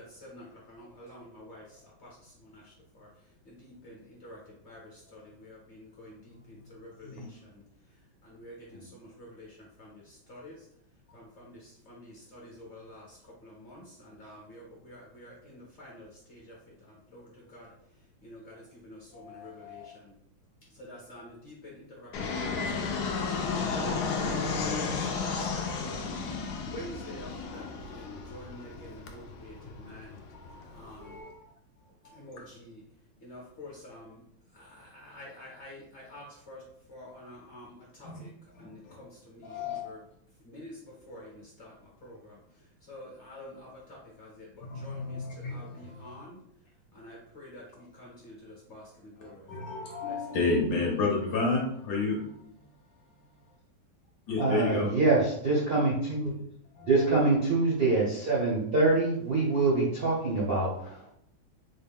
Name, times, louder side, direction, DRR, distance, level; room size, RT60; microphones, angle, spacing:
voice 1, 0.0-3.1 3.4-7.6 8.2-10.7 11.1-17.7 18.2-20.1 20.7-26.2 26.6-30.2 30.7-31.2 32.1-32.8 33.2-34.2 34.5-36.6 36.9-38.3 38.6-40.0 40.4-46.4 46.9-49.7 50.0-50.2, left 1 dB, 45° left, -4 dB, 0.9 m, -49 dB
voice 2, 19.1-19.9 29.6-29.7 30.3-30.7 31.0-31.3 32.0-32.2 38.0-38.2 38.5-38.9 39.4-39.8 44.7-46.2 49.2-52.3 54.3-54.9 56.8-56.9, left 3 dB, 65° left, -2 dB, 1.2 m, -32 dB
Fixed-wing aircraft airplane, 22.1-31.2, left 4 dB, 80° left, 0.9 m, -33 dB
voice 3, 54.4-56.3 56.8-61.1, right 3 dB, 60° right, -6 dB, 0.6 m, -25 dB
4.2 x 2.2 x 3.4 m, 0.71 s
omnidirectional pair, 2.3 m